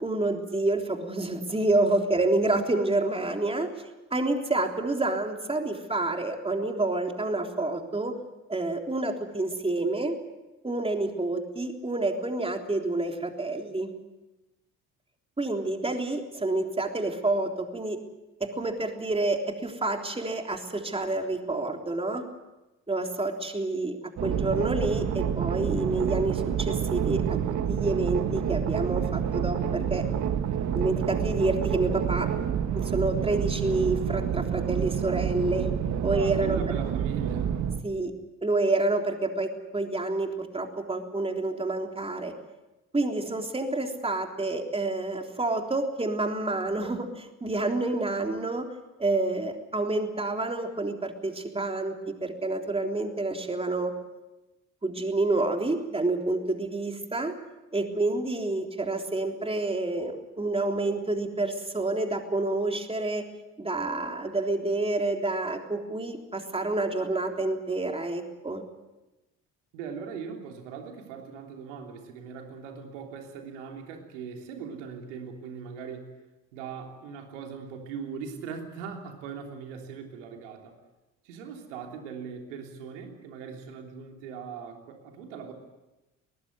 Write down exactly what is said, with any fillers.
Uno zio, il famoso zio che era emigrato in Germania, ha iniziato l'usanza di fare ogni volta una foto, ehm, una tutti insieme, una ai nipoti, una ai cognati ed una ai fratelli. Quindi da lì sono iniziate le foto, quindi è come per dire è più facile associare al ricordo, no? Lo associ a quel giorno lì e poi negli anni successivi a tutti gli eventi che abbiamo fatto dopo, perché ho dimenticato di dirti che mio papà sono tredici fra- tra fratelli e sorelle, o Ah, quindi erano una bella per- famiglia. sì, lo erano perché poi con gli anni purtroppo qualcuno è venuto a mancare. Quindi sono sempre state eh, foto che man mano, di anno in anno, eh, aumentavano con i partecipanti perché naturalmente nascevano cugini nuovi dal mio punto di vista e quindi c'era sempre un aumento di persone da conoscere, da, da vedere, da, con cui passare una giornata intera, ecco. Beh, allora io non posso far altro che farti un'altra domanda, visto che mi hai raccontato un po' questa dinamica che si è evoluta nel tempo, quindi magari da una cosa un po' più ristretta a poi una famiglia sempre più allargata. Ci sono state delle persone che magari si sono aggiunte a, que- appunto alla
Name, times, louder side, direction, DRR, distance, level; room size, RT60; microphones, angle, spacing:
voice 1, 0.0-3.7 4.1-8.2 8.5-10.2 10.6-13.9 15.4-18.0 18.4-22.3 22.9-27.4 27.7-30.0 30.7-32.3 32.8-35.7 36.0-36.8 37.8-38.1 38.4-42.3 42.9-48.7 49.0-53.9 54.8-57.3 57.7-63.2 63.6-68.6, right 2 dB, 15° right, 3 dB, 3.6 m, -28 dB
sound 1, 24.2-37.8, right 8 dB, 50° right, 1.7 m, -28 dB
voice 2, 36.1-37.5 69.7-76.2 76.5-80.8 81.2-85.5, right 6 dB, 75° right, 3 dB, 3.3 m, -40 dB
22.0 x 19.5 x 8.0 m, 1.0 s
figure-of-eight pair, 50°, 36 cm